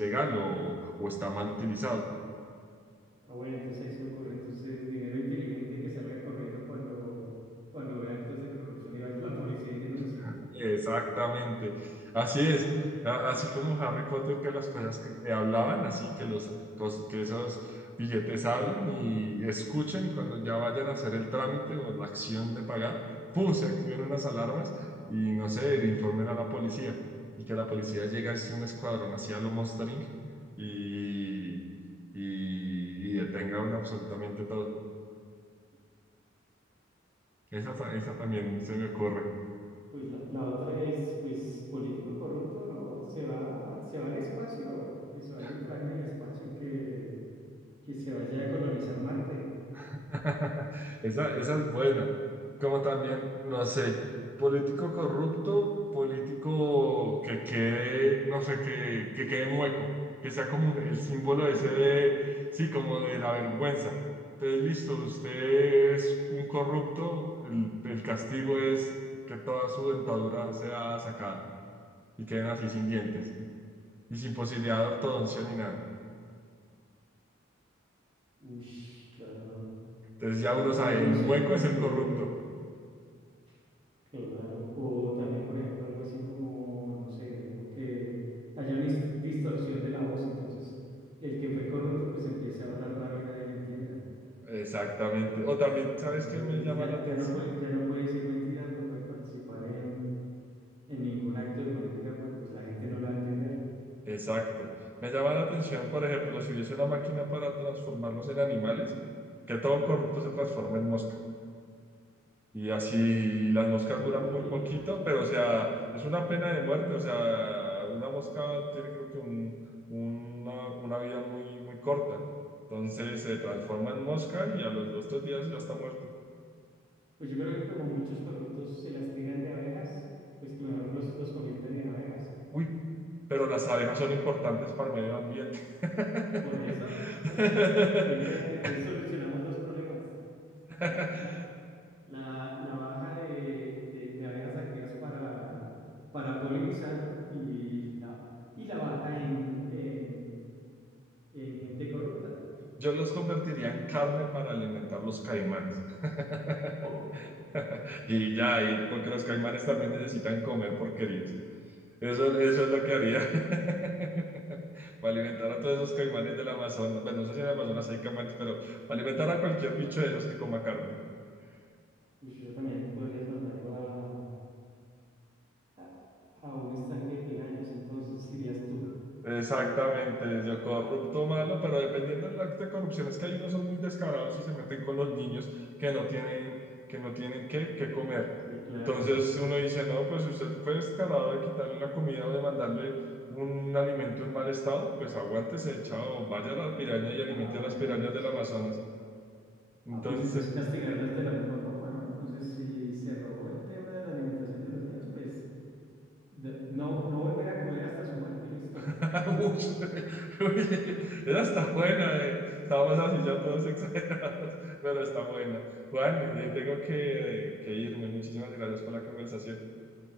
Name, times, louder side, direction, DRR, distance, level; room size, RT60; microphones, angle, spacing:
voice 1, 0.0-2.0 10.2-12.7 13.0-23.0 23.3-27.0 27.5-30.1 30.6-31.6 32.1-34.7 37.5-39.3 45.4-45.5 49.8-52.1 52.6-54.0 54.4-59.9 60.2-64.0 64.4-68.9 69.3-71.4 72.2-73.3 74.1-75.8 80.2-82.3 94.4-97.4 104.1-104.7 105.0-108.9 109.5-111.1 112.5-119.5 119.9-122.2 122.7-126.0 132.5-132.8 133.3-138.7 140.7-141.4 145.6-145.7 152.8-156.9 157.2-157.3 157.5-161.3 162.0-170.9 179.2-186.6 186.9-188.3 188.9-192.9 193.3-198.8 199.9-200.4 208.8-212.4 212.7-215.6 215.9-219.6, equal, 10° right, 3 dB, 0.8 m, -31 dB
voice 2, 3.2-7.3 7.7-10.2 39.9-47.1 47.9-49.5 61.4-61.6 78.4-79.6 80.6-82.2 84.1-88.2 88.6-90.7 91.2-94.0 95.8-100.1 100.9-103.6 114.0-114.7 127.2-130.0 130.4-132.3 136.4-137.4 138.1-140.0 140.8-141.3 142.0-145.6 146.1-148.2 148.6-150.3 151.3-152.4 156.8-157.4 172.2-174.2 175.8-175.9 176.4-178.8 188.5-189.0 197.3-197.9 198.3-198.5 199.9-205.4 206.3-208.9, equal, 25° right, -7 dB, 2.3 m, -36 dB
11.5 x 11.0 x 3.3 m, 2.1 s
head